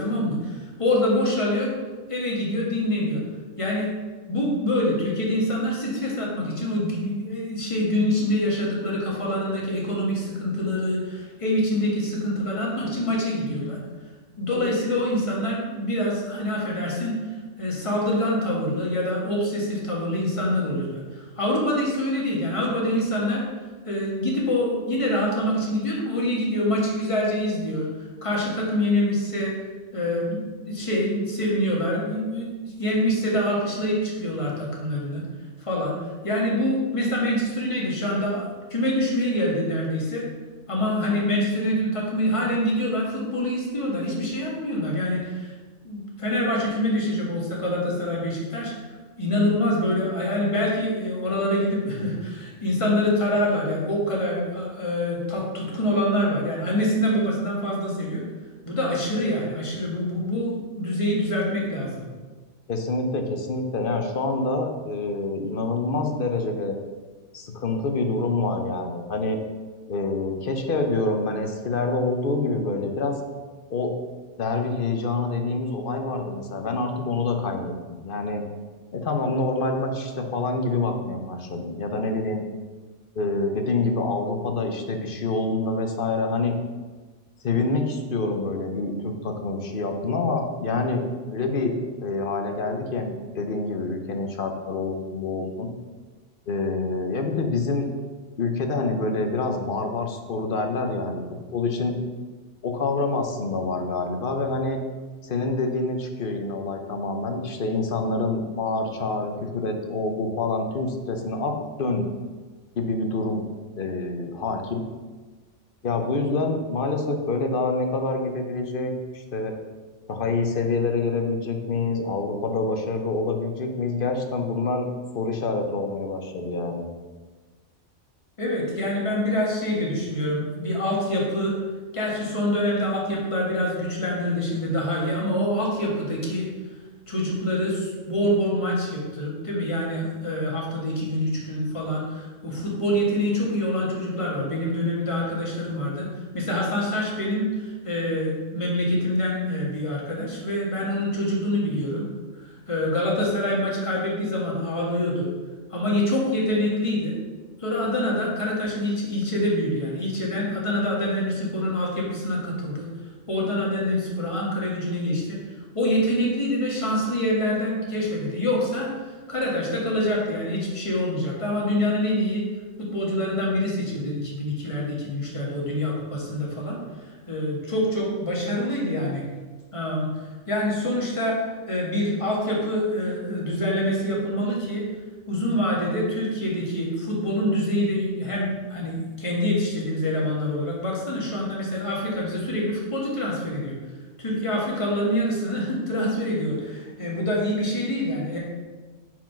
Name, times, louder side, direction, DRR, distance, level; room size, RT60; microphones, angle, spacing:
voice 1, 0.0-1.7 2.1-3.2 3.6-3.9 4.3-13.8 14.4-17.2 17.6-23.4 23.8-27.9 28.2-29.5 29.9-32.5 32.8-35.2 35.6-35.9 36.2-40.3 40.7-45.5 45.8-48.7 49.2-58.2 58.6-62.1 128.4-131.5 131.9-136.5 137.1-146.1 146.3-152.0 152.7-155.3 155.7-157.1 157.6-162.9 163.3-165.4 165.7-168.9 169.3-172.4 172.8-176.8 177.3-179.2 179.7-180.1 180.5-184.8 185.3-193.7 194.2-198.4, left 1 dB, 25° left, -3 dB, 1.6 m, -25 dB
voice 2, 62.7-66.8 67.3-69.4 69.9-73.2 73.7-73.9 74.4-78.4 78.9-82.4 83.2-86.6 87.4-91.8 92.0-95.7 96.5-97.9 98.4-101.2 101.5-102.0 102.6-104.8 105.2-112.1 112.8-113.4 113.8-114.8 115.8-119.5 120.1-124.9 125.1-126.9, left 3 dB, 50° left, 5 dB, 0.9 m, -26 dB
5.6 x 4.9 x 5.8 m, 1.3 s
omnidirectional pair, 1.2 m